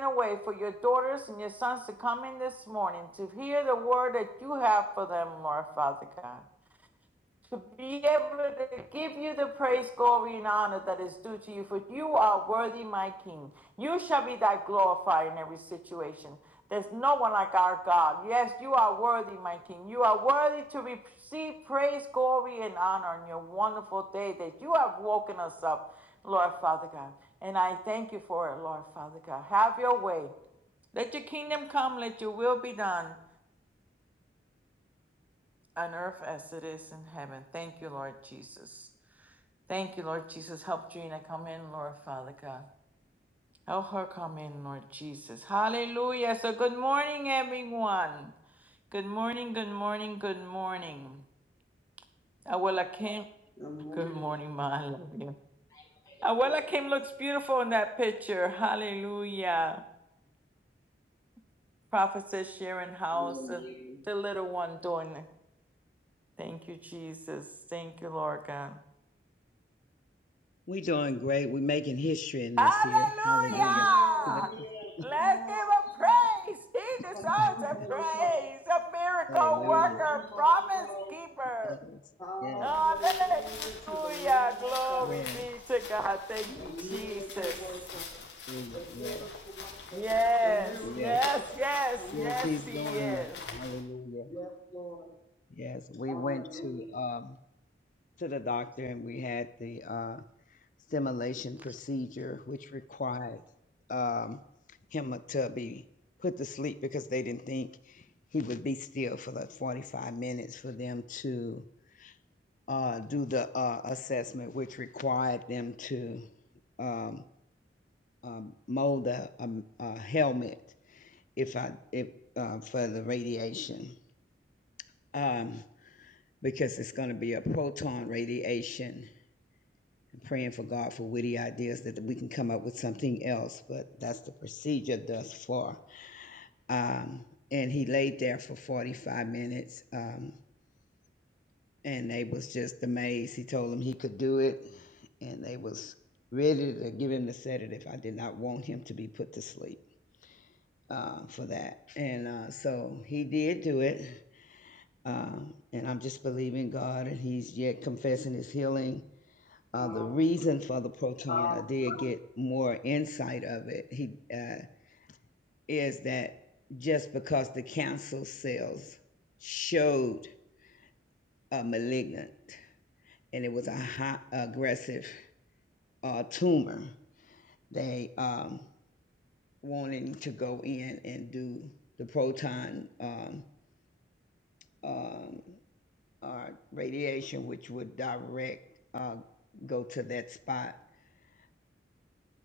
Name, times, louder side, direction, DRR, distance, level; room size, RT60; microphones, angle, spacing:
voice 1, 0.0-6.4 7.5-16.4 16.7-25.8 26.2-27.1 27.4-30.3 30.9-33.2 35.8-38.9 39.7-42.7 43.7-48.3 48.9-51.2 52.5-53.3 54.0-55.3 56.2-59.9 61.9-63.6 64.1-65.3 66.4-67.5 67.7-68.8 72.6-74.5 75.0-80.9 81.1-81.8 82.6-87.6 89.9-93.4, right 1 dB, 10° right, 10 dB, 0.8 m, -30 dB
voice 2, 53.6-54.4 55.7-56.6 63.1-64.0 73.5-75.7 76.0-76.2 77.1-78.5 79.5-81.2 82.2-85.2 86.5-88.2 88.7-90.1 90.4-91.7 92.0-93.2 94.3-95.1 96.1-96.9 159.8-160.7, equal, 20° left, -2 dB, 2.6 m, -42 dB
voice 3, 70.7-73.8 74.3-74.4 77.4-77.5 79.3-80.0 81.7-82.0 82.4-82.8 85.0-85.4 87.9-88.0 88.5-89.2 90.8-91.2 92.1-94.3 95.5-97.4 98.2-100.2 100.9-103.4 103.9-104.4 104.9-105.8 106.2-107.7 107.9-108.0 108.3-111.6 112.0-112.1 112.7-116.3 116.8-117.2 118.2-120.6 120.9-121.1 121.4-124.0 125.1-125.6 126.0-126.1 126.4-129.1 130.2-137.2 137.5-140.3 141.8-145.0 145.2-145.9 146.3-149.8 150.9-159.0 159.5-164.7 165.7-166.3 166.7-169.0 169.4-170.3 171.5-172.7 173.3-175.3 176.0-176.9 177.7-178.6 179.6-181.7 182.0-183.4 184.8-185.6 186.2-188.6 188.9-189.2 189.6-190.8, left 3 dB, 45° left, 15 dB, 0.5 m, -34 dB
sound 1, 82.7-93.8, left 4 dB, 80° left, 2.2 m, -43 dB
11.0 x 6.1 x 6.9 m, 0.84 s
head